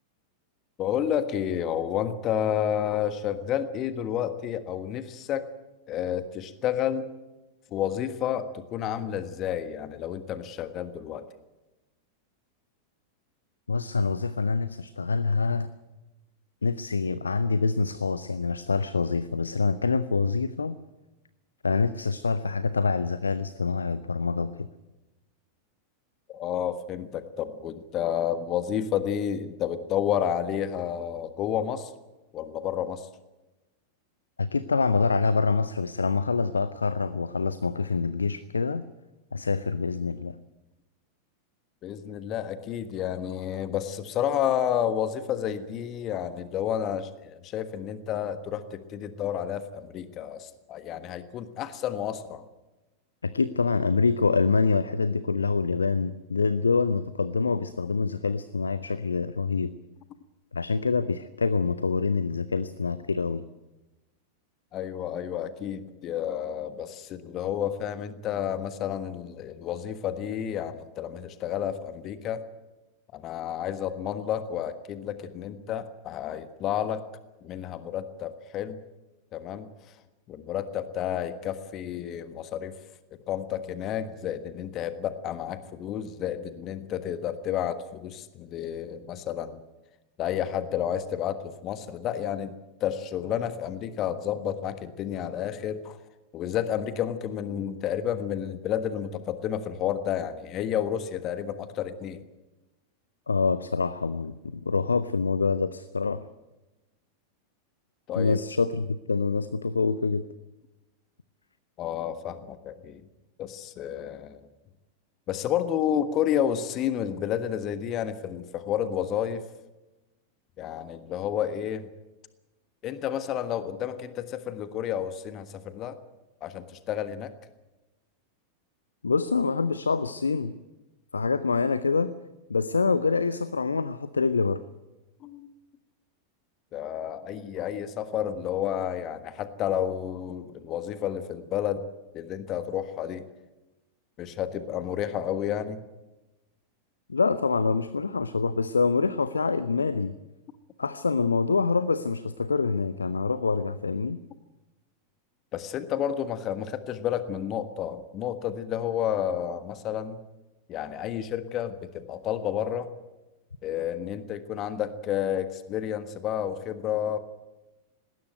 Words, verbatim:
بقول لك ايه هو انت شغال ايه دلوقتي او نفسك آه، تشتغل في وظيفة تكون عاملة ازاي يعني لو انت مش شغال دلوقتي. بص، انا الوظيفه اللي انا نفسي اشتغلها، نفسي يبقى عندي بيزنس خاص، يعني ما اشتغلش وظيفه. بس لو هنتكلم في وظيفه، فانا نفسي اشتغل في حاجه تبع الذكاء الاصطناعي والبرمجه وكده. اه فهمتك. طب وانت الوظيفة دي انت بتدور عليها جوه مصر ولا بره مصر؟ اكيد طبعا بدور عليها بره مصر، بس لما اخلص بقى اتخرج واخلص موقفي من الجيش وكده اسافر باذن الله. بإذن الله أكيد يعني. بس بصراحة وظيفة زي دي يعني اللي هو أنا ش- شايف إن أنت تروح تبتدي تدور عليها في أمريكا أصلا يعني هيكون أحسن وأسرع. اكيد طبعا امريكا والمانيا والحتت دي كلها واليابان، دي دول متقدمه وبيستخدموا الذكاء الاصطناعي بشكل رهيب. عشان كده بيحتاجوا مطورين الذكاء الاصطناعي كتير قوي. ايوه ايوه اكيد يا- بس اللي هو فاهم انت مثلا ال- الوظيفه دي يعني انت لما تشتغلها في امريكا انا عايز اضمن لك واكد لك ان انت هيطلع لك منها مرتب حلو. تمام. والمرتب ده هيكفي مصاريف اقامتك هناك، زائد ان انت هيبقى معاك فلوس، زائد ان انت تقدر تبعت فلوس ل- مثلا لأي حد لو عايز تبعت له في مصر. لا يعني انت الشغلانة في أمريكا هتظبط معاك الدنيا على الآخر. وبالذات أمريكا ممكن من تقريبا من البلاد اللي متقدمة في الحوار ده، يعني هي وروسيا تقريبا أكتر اتنين. اه بصراحة رهاب في الموضوع ده بصراحة. ناس طيب. شاطرة جدا وناس متفوقة جدا. اه فاهمك أكيد. بس آه، بس برضو كوريا والصين والبلاد اللي زي دي يعني في في حوار الوظائف، يعني اللي هو إيه، أنت مثلا لو قدامك أنت تسافر لكوريا أو الصين هتسافر لها عشان تشتغل هناك؟ بص، انا بحب الشعب الصيني في حاجات معينه كده. بس انا لو جالي اي سفر عموما هحط رجلي بره. ده اي اي سفر اللي هو يعني حتى لو الوظيفة اللي في البلد اللي انت هتروحها دي مش هتبقى مريحة قوي يعني. لا طبعا، لو مش مريحه مش هروح، بس لو مريحه وفي عائد مالي احسن من الموضوع هروح، بس مش هستقر هناك، يعني هروح وارجع، فاهمني. بس انت برضو ما خ- ما خدتش بالك من نقطة النقطة دي اللي هو مثلا يعني اي شركة بتبقى طالبة بره ان انت يكون عندك اكسبيرينس بقى وخبرة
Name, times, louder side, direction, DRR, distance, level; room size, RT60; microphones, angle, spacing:
voice 1, 0.8-5.5 5.9-7.1 7.7-11.2 26.3-31.9 32.3-33.1 41.8-52.5 64.7-72.4 73.1-77.1 77.4-78.8 79.3-79.7 80.3-82.7 83.3-89.6 90.2-92.5 92.8-96.0 96.3-102.2 108.1-108.4 111.8-113.0 113.4-114.4 115.3-119.4 120.6-121.9 122.8-126.0 126.4-127.3 135.2-135.5 136.7-141.8 142.1-143.3 144.2-145.8 155.5-160.2 160.7-162.9 163.6-167.2, left 9 dB, 35° left, 11 dB, 1.4 m, -30 dB
voice 2, 13.7-15.7 16.6-20.8 21.6-24.7 34.4-38.8 39.3-40.4 53.2-59.7 60.5-63.4 103.3-106.2 108.2-110.3 129.0-130.6 131.1-132.1 132.5-134.6 147.1-150.2 150.8-154.2, left 4 dB, 75° left, 16 dB, 0.7 m, -26 dB
19.5 x 17.5 x 9.2 m, 1.1 s
figure-of-eight pair, 90°, 0 cm